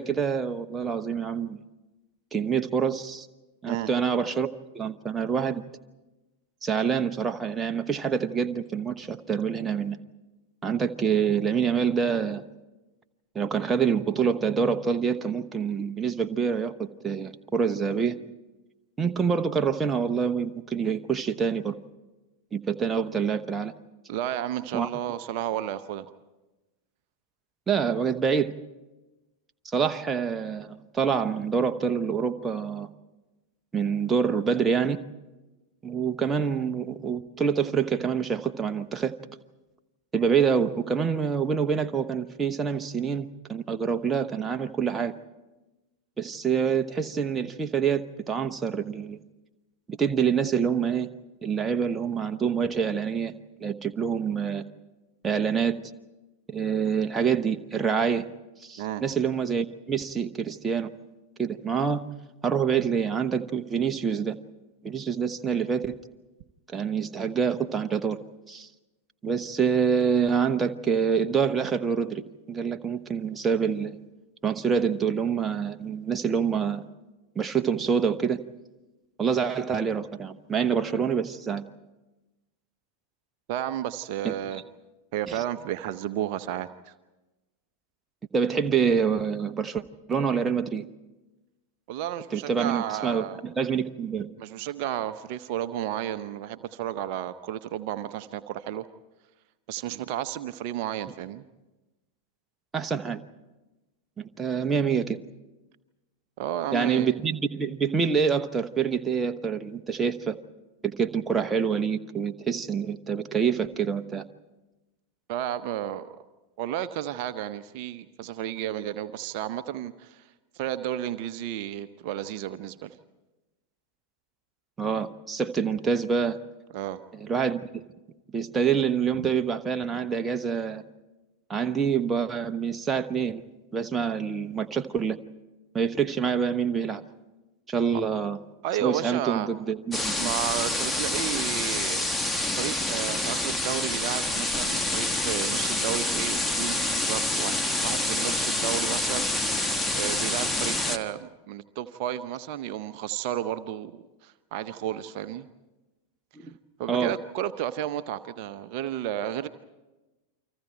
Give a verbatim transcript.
كده والله العظيم يا عم، كمية فرص. أنا كنت اه أنا برشلونة أصلاً، فأنا الواحد زعلان بصراحة يعني. ما فيش حاجة تتقدم في الماتش أكتر من اللي هنا منها. عندك آه، لامين يامال ده، لو كان خد البطولة بتاع دوري الأبطال ديت كان ممكن بنسبة كبيرة ياخد آه، الكرة الذهبية. ممكن برضو كان رافينها والله، ممكن يخش تاني برضو، يبقى تاني أفضل لاعب في العالم. لا يا عم، ان شاء الله صلاح هو اللي هياخدها. لا بقت بعيد. صلاح آه، طلع من دوري أبطال أوروبا من دور بدري يعني. وكمان وبطولة أفريقيا كمان مش هياخدها مع المنتخب، تبقى بعيدة أوي. وكمان وبينه وبينك هو كان في سنة من السنين كان أجرب لها، كان عامل كل حاجة. بس تحس إن الفيفا ديت بتعنصر ال- بتدي للناس اللي هم إيه، اللعيبة اللي هم عندهم واجهة إعلانية، اللي هتجيب لهم آه، إعلانات، آه، الحاجات دي الرعاية. الناس اللي هم زي ميسي كريستيانو كده، ما هنروح بعيد ليه؟ عندك فينيسيوس ده. فينيسيوس ده السنة اللي فاتت كان يستحقها ياخدها عن جدارة. بس آه، عندك آه، ادوها في الاخر لرودري. قال لك ممكن بسبب ال- العنصريه ضده، اللي هم الناس اللي هم بشرتهم سودا وكده. والله زعلت عليه راخر يا عم، مع اني برشلوني بس زعل. لا يا عم، بس انت آه، هي فعلا بيحذبوها ساعات. أنت بتحب آه، برشلونه ولا ريال مدريد؟ والله انا مش كنت بتتابع مين بتسمع؟ بشجع انت عايز مين يكسب امبارح؟ مش بشجع فريق في اوروبا معين. أنا بحب اتفرج على كرة اوروبا عامة عشان هي كورة حلوة، بس مش متعصب لفريق معين، فاهمني؟ احسن حاجه. انت مية مية كده. اه يا عم. يعني بتميل بت- بتميل لايه اكتر؟ فرقه ايه اكتر اللي انت شايفها بتقدم كره حلوه ليك، بتحس ان انت بتكيفك كده وانت؟ لا يا عم، والله كذا حاجة يعني، في كذا فريق جامد يعني، بس عامة فرق الدوري الإنجليزي بتبقى لذيذة بالنسبة لي. اه السبت الممتاز بقى. اه. الواحد بيستغل ان اليوم ده بيبقى فعلا عندي اجازه. عندي بقى من الساعه اتنين بسمع الماتشات كلها، ما يفرقش معايا بقى مين بيلعب. ان شاء الله أيوة يا ساوثهامبتون باشا. ضد. ما أنت بتلاقي فريق آه، في آخر الدوري بيلعب مثلا فريق في نص الدوري، فريق فيه ضغط واحد واحد في نص الدوري مثلا آه، بيلعب فريق آه، من التوب فايف مثلا، يقوم مخسره برضو عادي خالص، فاهمني؟ فبكده اه الكورة بتبقى فيها متعة كده، غير ال غير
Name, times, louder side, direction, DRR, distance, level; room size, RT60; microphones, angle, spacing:
voice 1, 0.0-1.6 2.3-3.3 3.6-4.5 4.7-5.6 6.6-10.0 10.6-12.4 13.3-18.2 19.0-21.8 22.5-23.7 24.7-24.9 27.7-28.5 29.6-32.9 33.7-35.0 35.8-39.1 40.1-45.1 46.2-49.2 49.9-51.1 51.4-53.3 53.6-54.6 55.2-55.8 56.5-58.3 58.6-60.9 61.4-62.0 62.4-64.4 64.8-66.0 66.7-68.2 68.5-68.7 69.2-72.2 72.5-74.0 74.4-76.8 77.3-78.4 79.2-81.6 84.2-84.3 85.3-85.4 88.3-89.8 90.1-90.8 92.3-94.3 102.7-103.2 104.2-105.2 106.7-110.4 110.8-114.3 124.8-126.4 127.2-127.8 128.3-130.8 131.5-133.4 133.7-135.2 135.7-137.0 137.7-138.4 138.8-140.2 156.4-156.6 156.9-157.1, right 6 dB, 15° right, 8 dB, 1.0 m, -26 dB
voice 2, 24.1-26.1 58.8-59.0 83.5-84.6 85.1-86.9 91.9-93.4 94.4-98.9 99.7-101.4 106.4-107.1 115.3-116.1 116.6-120.3 120.5-123.0 126.7-127.0 138.6-139.5 140.2-142.1 142.5-149.6 149.9-155.5 156.8-159.5, right 11 dB, 45° right, 11 dB, 0.8 m, -32 dB
sound 1, 139.9-151.0, left 1 dB, 10° left, 1.3 m, -27 dB
29.5 x 25.0 x 4.5 m, 1.1 s
figure-of-eight pair, 90°, 0 cm